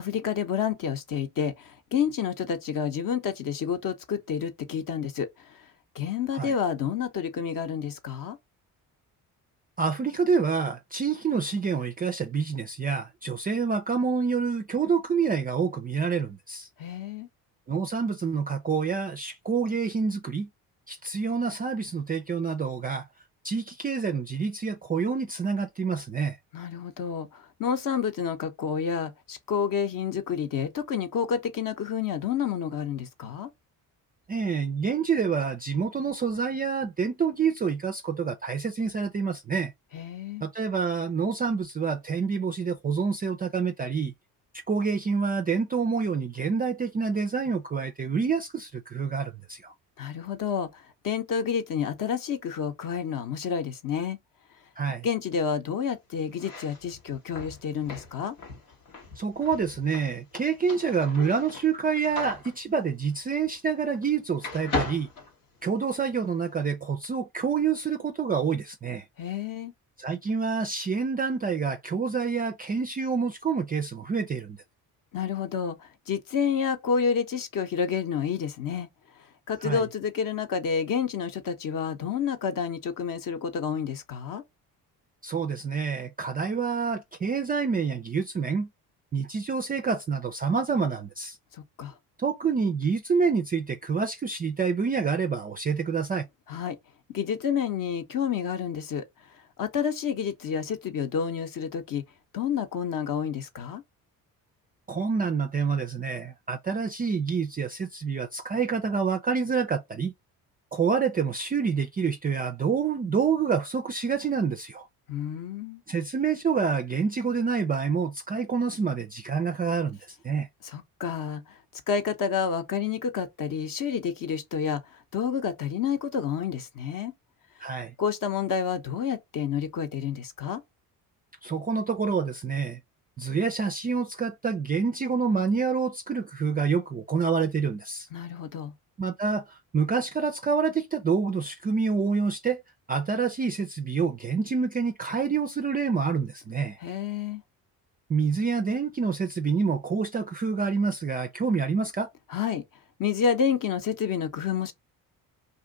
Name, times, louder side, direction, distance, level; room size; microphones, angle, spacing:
voice 1, 0.0-5.3 5.9-8.4 16.8-17.3 26.5-33.5 39.9-40.4 50.0-54.2 55.0-58.4 69.2-69.7 75.1-78.9 79.5-84.4 91.8-91.9 96.5-96.8 97.1-99.0 99.6-102.0 102.3-103.8 115.1-115.8 120.6-121.4 121.9-127.1 128.0-130.6 138.1-138.7 146.8-147.4 152.3-152.6 153.0-154.7, left 7 dB, 45° left, 0.7 m, -29 dB
voice 2, 9.8-16.7 17.7-20.5 20.9-23.0 23.4-26.4 34.3-39.7 40.4-44.1 44.7-49.7 54.8-55.1 59.2-65.1 65.6-69.0 70.0-74.6 79.6-79.8 85.2-88.7 89.1-91.4 92.2-96.3 104.9-110.1 110.7-114.8 115.9-120.0 120.2-120.5 127.6-127.9 131.4-132.8 133.2-138.1 139.0-142.6 142.9-146.8 148.1-152.1, right 5 dB, 20° right, 0.3 m, -27 dB
sound 1, 56.3-64.1 64.4-66.0, left 3 dB, 90° left, 1.0 m, -38 dB
2.6 x 2.5 x 3.7 m
hypercardioid pair, 60°, 45 cm